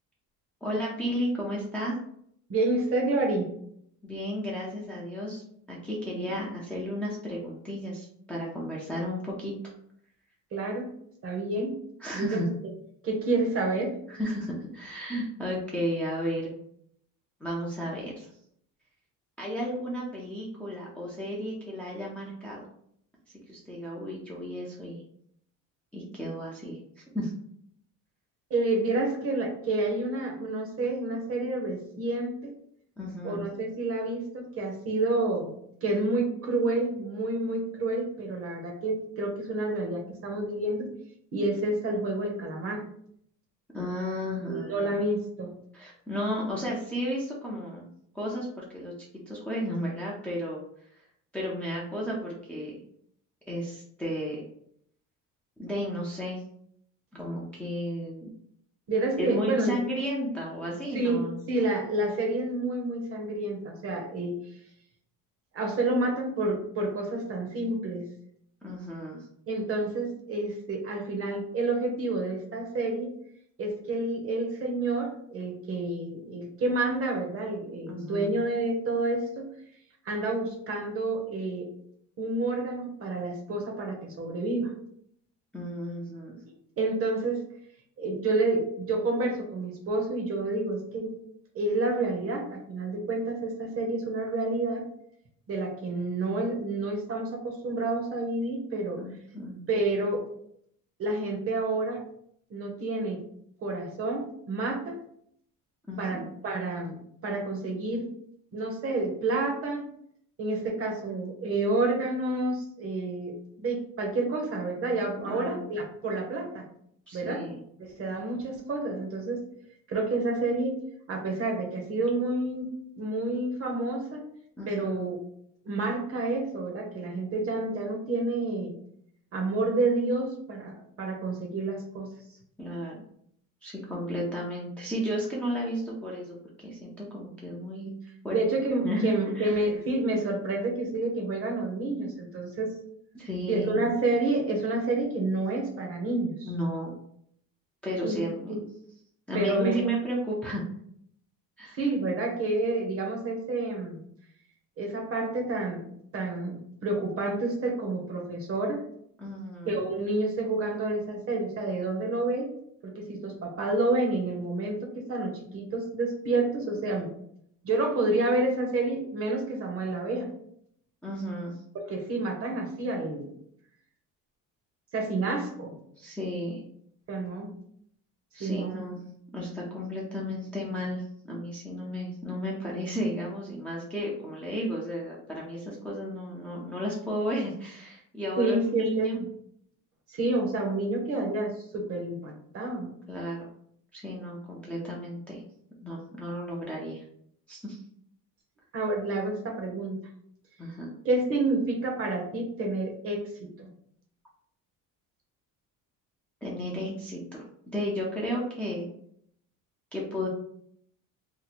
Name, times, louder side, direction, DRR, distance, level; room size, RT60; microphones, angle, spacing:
voice 1, 0.6-2.0 4.0-5.4 5.7-9.5 12.0-12.5 14.1-16.5 17.4-18.3 19.4-22.6 23.5-25.0 25.9-26.8 27.1-27.3 33.0-33.4 43.7-45.0 45.7-47.9 48.1-48.9 49.3-50.6 51.3-52.8 53.5-54.4 55.6-56.4 57.1-58.3 59.2-61.4 68.6-69.3 77.9-78.4 85.5-86.4 99.0-99.6 105.9-106.3 115.2-115.6 117.1-117.6 124.6-125.1 132.6-133.0 133.6-137.9 138.2-138.3 138.8-139.6 143.1-143.9 146.4-146.9 147.8-148.5 149.3-150.6 151.6-151.8 159.2-159.7 171.0-171.5 176.0-176.6 178.3-179.0 179.3-189.2 193.1-193.4 193.9-195.4 195.8-197.0 197.5-197.8 200.6-200.9 206.4-208.9 209.9-210.3, equal, 5° left, -4 dB, 0.5 m, -33 dB
voice 2, 2.5-3.5 6.1-6.3 10.5-10.9 11.2-11.8 12.1-12.5 13.0-14.0 28.5-32.5 33.2-35.5 35.8-40.9 41.3-42.8 44.5-45.5 58.9-59.8 60.9-64.3 65.5-68.0 69.5-73.1 73.6-79.5 80.1-81.7 82.2-84.7 86.8-87.4 88.0-91.1 91.5-94.8 95.5-99.0 99.7-100.2 101.0-102.0 102.5-103.2 103.6-105.0 106.0-108.1 108.5-109.9 110.4-116.6 117.1-117.5 117.8-119.4 119.9-120.8 121.1-122.7 123.0-124.2 124.7-125.2 125.6-128.7 129.3-132.1 138.3-142.7 143.5-146.5 148.0-148.6 149.3-149.8 151.7-154.0 154.8-155.9 156.1-158.8 159.6-162.5 162.8-167.1 167.6-170.3 171.7-173.4 174.9-175.7 177.1-177.5 178.4-178.8 188.4-189.3 190.1-192.9 198.7-200.0 201.0-203.5, right 2 dB, 40° right, 2 dB, 0.8 m, -29 dB
2.9 x 2.1 x 4.1 m, 0.67 s
cardioid pair, 150°, 37 cm